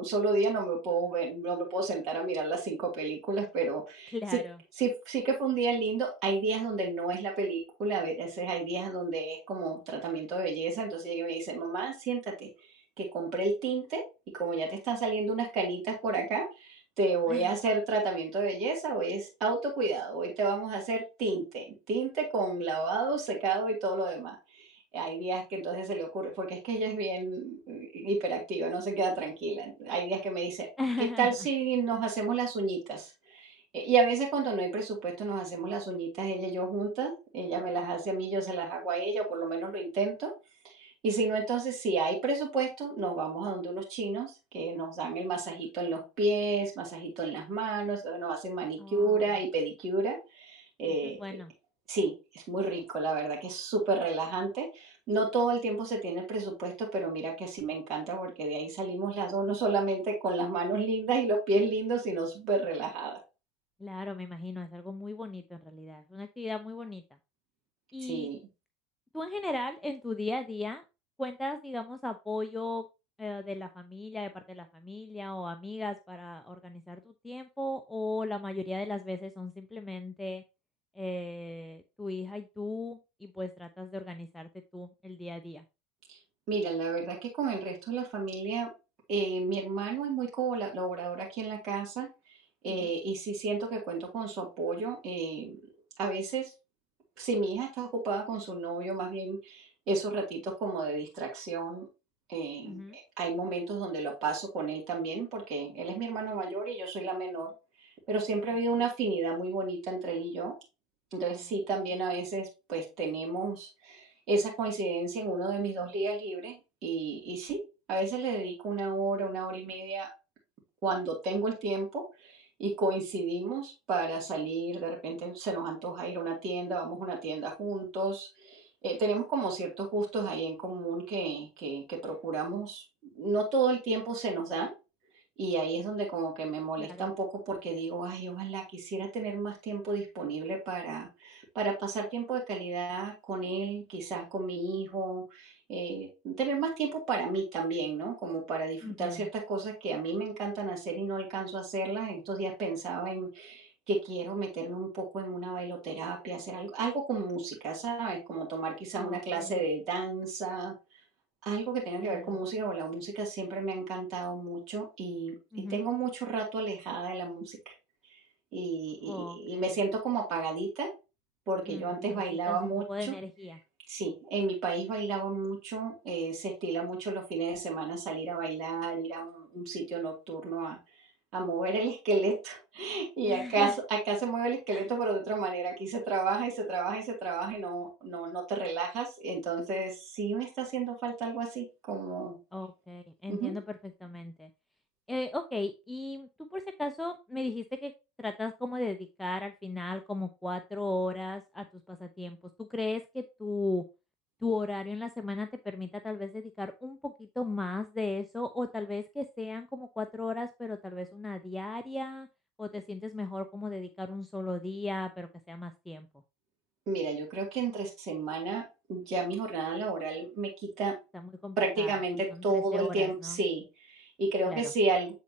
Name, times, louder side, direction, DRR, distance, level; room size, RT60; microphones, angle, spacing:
voice 1, 0.0-4.4 4.8-12.5 13.0-14.0 14.3-30.7 31.0-40.3 40.6-51.2 51.9-63.2 68.0-68.4 86.1-86.2 86.5-88.7 89.1-92.1 92.6-95.6 96.0-96.5 97.2-101.9 102.3-107.5 108.1-110.5 111.1-117.6 117.9-120.1 120.8-132.8 133.1-134.7 135.4-160.7 161.4-165.3 165.7-167.6 168.1-168.2 168.5-170.9 171.5-173.1 173.9-180.8 181.3-192.4 193.3-193.6 216.9-218.6 218.9-220.9 221.6-225.1, right 3 dB, 45° right, -3 dB, 2.4 m, -32 dB
voice 2, 4.1-4.6 17.3-17.5 30.8-31.3 48.8-49.2 51.0-51.5 63.8-67.0 67.9-68.3 69.1-70.8 71.2-72.8 73.2-80.4 81.0-85.6 92.7-92.9 102.6-103.0 136.8-137.1 148.8-149.3 158.9-159.6 162.0-162.4 165.5-165.8 169.0-169.7 171.7-173.6 183.2-183.7 184.7-184.9 192.5-194.5 195.1-197.9 198.2-203.8 204.4-212.3 212.6-216.1 221.1-223.4 224.5-224.7, left 2 dB, 5° left, 7 dB, 0.6 m, -37 dB
8.2 x 4.2 x 2.7 m, 0.28 s
supercardioid pair, 100°, 0 cm